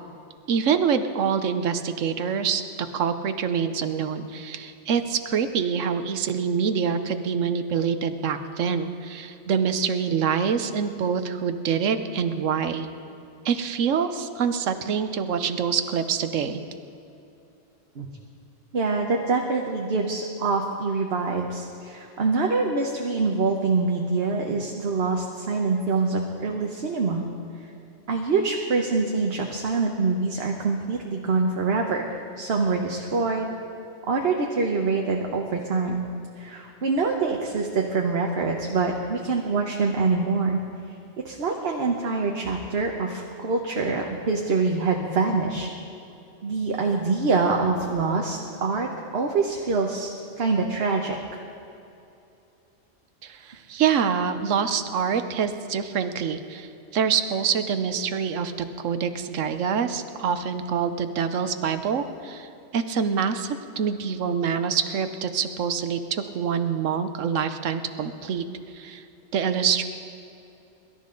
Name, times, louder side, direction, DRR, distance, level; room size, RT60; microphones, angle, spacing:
voice 1, 0.5-2.6 2.9-12.9 13.4-16.6 53.2-68.4 68.7-69.0 69.3-69.8, right 7 dB, 90° right, 9 dB, 1.2 m, -26 dB
voice 2, 18.7-27.3 28.1-32.1 32.4-33.5 34.1-36.0 36.4-40.6 41.2-45.7 46.4-51.2, right 4 dB, 55° right, 1 dB, 1.2 m, -25 dB
22.5 x 12.5 x 3.8 m, 2.8 s
omnidirectional pair, 1.3 m